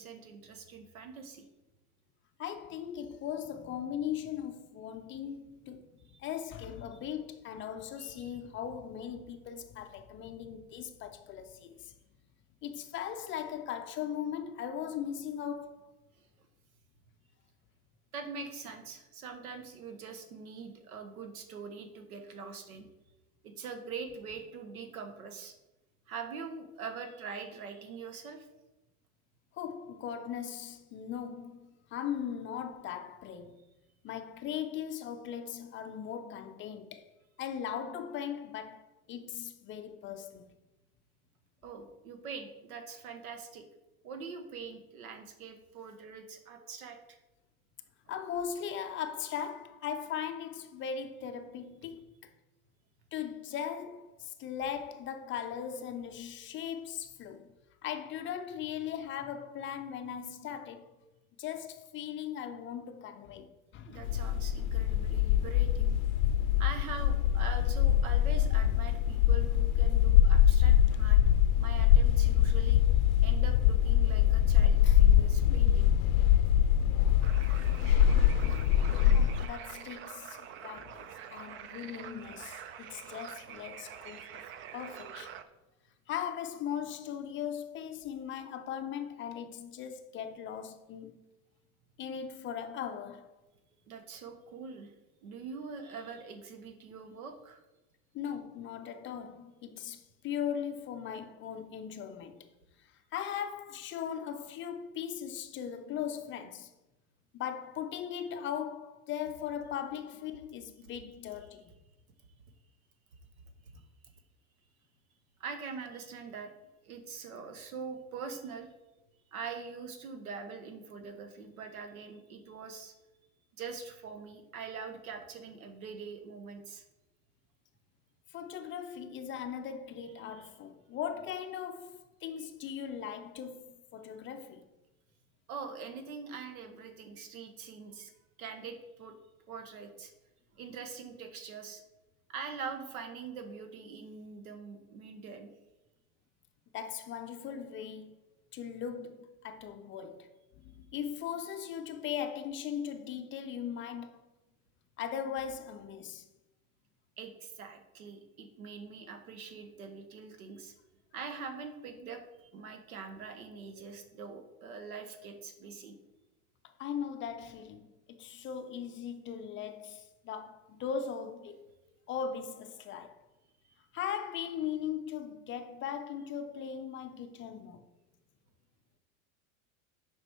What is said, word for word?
Recent interest in fantasy. I think it was the combination of wanting to escape a bit and also seeing how many people are recommending this particular series. It felt like a cultural moment I was missing out. That makes sense. Sometimes you just need a good story to get lost in. It's a great way to decompress. Have you ever tried writing yourself? Oh, goodness, no, I'm not that brave. My creative outlets are more contained. I love to paint, but it's very personal. Oh, you paint. That's fantastic. What do you paint? Landscape, portraits, abstract? Uh, mostly uh, abstract, I find it's very therapeutic to just let the colors and the shapes flow. I didn't really have a plan when I started, just feeling I want to convey. That sounds incredibly liberating. I have also always admired people who can do abstract art. My attempts usually end up looking like a child fingers painting. Oh, that takes practice and willingness. It's just let's go for perfection. I have a small studio space in my apartment and it's just get lost in, in it for an hour. That's so cool. Do you ever exhibit your work? No, not at all. It's purely for my own enjoyment. I have shown a few pieces to the close friends, but putting it out there for a public field is bit dirty. I can understand that. It's uh, so personal. I used to dabble in photography, but again, it was just for me. I loved capturing everyday moments. Photography is another great art form. What kind of things do you like to photography? Oh, anything and everything street scenes, candid por- portraits, interesting textures. I loved finding the beauty in the mundane. That's wonderful way to look at a world. It forces you to pay attention to detail you might otherwise miss. Exactly. It made me appreciate the little things. I haven't picked up my camera in ages, though uh, life gets busy. I know that feeling. It's so easy to let the, those orbi- orbits slide. I have been meaning to get back into playing my guitar more.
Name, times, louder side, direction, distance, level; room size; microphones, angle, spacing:
voice 1, 0.0-1.4 6.1-6.2 8.0-8.3 18.1-22.9 23.4-25.5 26.1-28.5 41.6-43.6 44.0-47.2 63.8-66.0 66.6-71.2 71.6-72.8 73.2-75.9 83.0-83.2 93.9-94.9 95.2-97.6 115.4-116.5 116.8-118.7 119.3-122.9 123.6-126.8 130.4-130.5 135.5-138.1 138.4-139.1 139.5-140.1 140.5-141.8 142.3-145.5 157.2-160.7 161.1-165.9 173.6-173.7, right 5 dB, 90° right, 1.2 m, -43 dB
voice 2, 2.4-5.9 6.2-11.9 12.6-15.9 29.5-33.6 34.0-37.1 37.4-40.4 48.1-52.3 53.1-57.5 57.8-60.9 61.4-64.1 74.8-75.0 79.1-84.4 84.7-85.4 86.1-91.2 92.0-93.3 98.1-102.5 102.8-106.7 107.3-111.7 128.3-134.7 146.7-148.1 148.5-150.3 150.6-154.2 155.0-156.3 166.6-171.7 172.1-173.2 173.9-177.9, left 8 dB, 30° left, 0.5 m, -39 dB
sound 1, 64.0-79.5, left 10 dB, 75° left, 0.5 m, -24 dB
sound 2, 77.2-85.4, right 9 dB, 30° right, 0.4 m, -46 dB
6.5 x 5.2 x 4.5 m
supercardioid pair, 125°, 42 cm